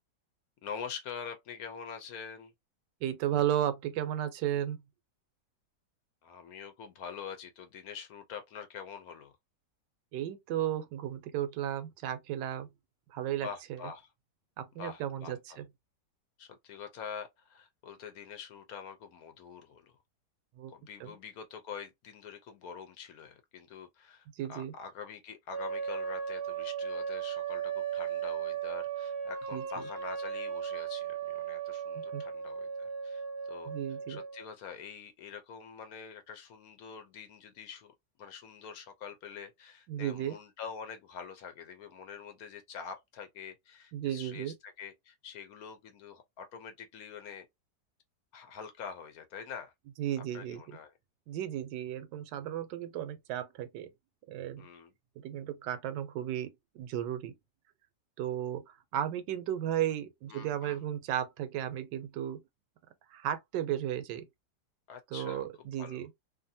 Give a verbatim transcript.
নমস্কার, আপনি কেমন আছেন? এই তো ভালো। আপনি কেমন আছেন? আমিও খুব ভালো আছি। তো দিনের শুরুটা আপনার কেমন হলো? এই তো ঘুম থেকে উঠলাম, চা খেলাম। ভালোই বাহ! লাগছে। বাহ! আপনার বাহ! কেমন বাহ! যাচ্ছে? বাহ! সত্যি কথা বলতে দিনের শুরুটা আমার খুব মধুর হলো। ও ক বিগ আচ্ছা। বিগত কয়েকদিন ধরে খুব গরম ছিল। কিন্তু জি, আ জি। আগামী কি আগামীকাল রাতে এত বৃষ্টি হওয়াতে সকালটা খুব ঠান্ডা ওয়েদার। এখন জি, জি। পাখা না চালিয়েই বসে আছি আমি। মানে এত সুন্দর হুম, ঠান্ডা ওয়েদার। তো জি, জি। সত্যি কথা এই এরকম মানে একটা সুন্দর দিন যদি সু মানে সুন্দর সকাল পেলে জি, দেখবে জি। মনটাও অনেক ভালো থাকে। দেখবে মনের মধ্যে যে চাপ থাকে, জি, জি, জি। স্ট্রেস থাকে সেগুলোও কিন্তু অটোমেটিক্যালি মানে হা হালকা হয়ে যায়, তাই না? জি, জি, আপনার জি, কি জি। মনে হয়? জি, জি, জি। এরকম সাধারণত কিন্তু অনেক চাপ থাকে। এ হুম, এটি কিন্তু কাটানো খুবই জরুরি। তো আমি কিন্তু ভাই হুম, যদি আমার হুম। এরকম চাপ থাকে আমি কিন্তু আ হাঁটতে বের হয়ে যাই। তো আচ্ছা, খুব জি, জি। ভালো।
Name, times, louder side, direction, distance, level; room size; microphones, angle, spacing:
voice 1, 0.6-2.5 6.2-9.3 13.4-14.1 14.8-15.6 16.4-20.0 20.7-33.2 33.5-33.7 34.1-47.5 48.3-49.7 50.3-50.9 54.6-54.9 60.3-60.8 64.9-65.4 65.8-66.1, left 6 dB, 70° left, 0.9 m, -45 dB
voice 2, 3.0-4.8 10.1-12.7 13.1-13.8 14.6-15.6 20.6-20.7 21.0-21.1 24.3-24.7 29.5-29.6 32.1-32.2 33.7-34.2 39.9-40.3 43.9-44.5 50.0-50.6 51.3-53.9 54.3-54.7 55.2-57.3 58.2-62.4 63.1-64.3 65.1-66.1, right 11 dB, 85° right, 1.2 m, -34 dB
sound 1, 25.5-34.5, right 7 dB, 15° right, 0.6 m, -36 dB
2.7 x 2.5 x 2.6 m
omnidirectional pair, 1.8 m